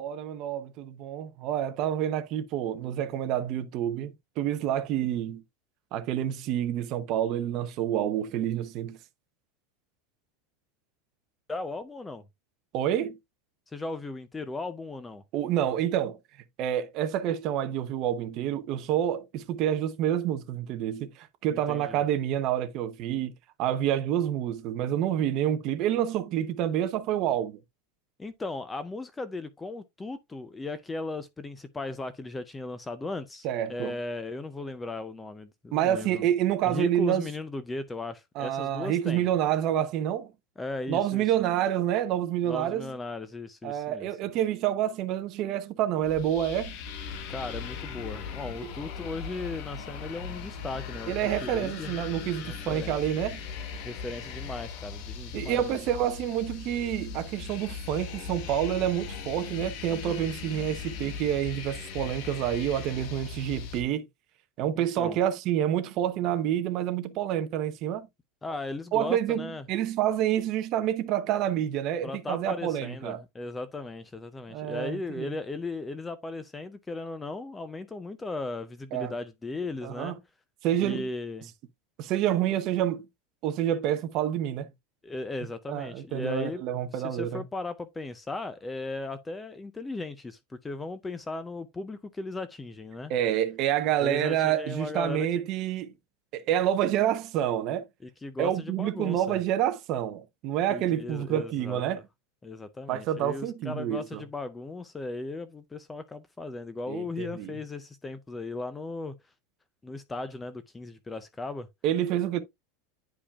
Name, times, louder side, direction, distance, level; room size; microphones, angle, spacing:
voice 1, 0.0-5.4 5.9-9.0 12.7-13.2 15.3-16.2 16.6-23.3 23.6-27.6 33.4-34.0 35.7-37.3 38.4-40.3 40.9-42.9 43.6-46.8 48.6-48.7 51.1-53.4 55.3-64.1 64.6-68.1 68.9-73.2 74.5-75.3 78.9-79.1 79.8-80.2 80.6-81.1 82.0-83.1 83.4-84.7 85.7-87.4 93.1-95.9 96.3-97.9 98.4-102.0 102.9-104.2 106.9-107.5 111.8-112.4, right 11 dB, 35° right, 0.7 m, -28 dB
voice 2, 11.5-12.3 13.7-15.2 21.5-22.0 28.2-36.3 36.6-39.3 40.6-41.3 42.4-44.1 47.3-51.1 51.4-51.9 52.4-53.0 53.8-55.8 64.8-65.2 68.4-69.6 72.0-80.1 80.8-81.5 85.0-86.6 86.9-93.1 94.0-95.5 98.0-99.4 100.7-101.8 102.4-109.1 109.8-111.7, left 3 dB, 10° left, 0.4 m, -37 dB
sound 1, 46.0-63.8, left 6 dB, 45° left, 1.0 m, -39 dB
10.0 x 4.9 x 2.3 m
supercardioid pair, 180°, 0 cm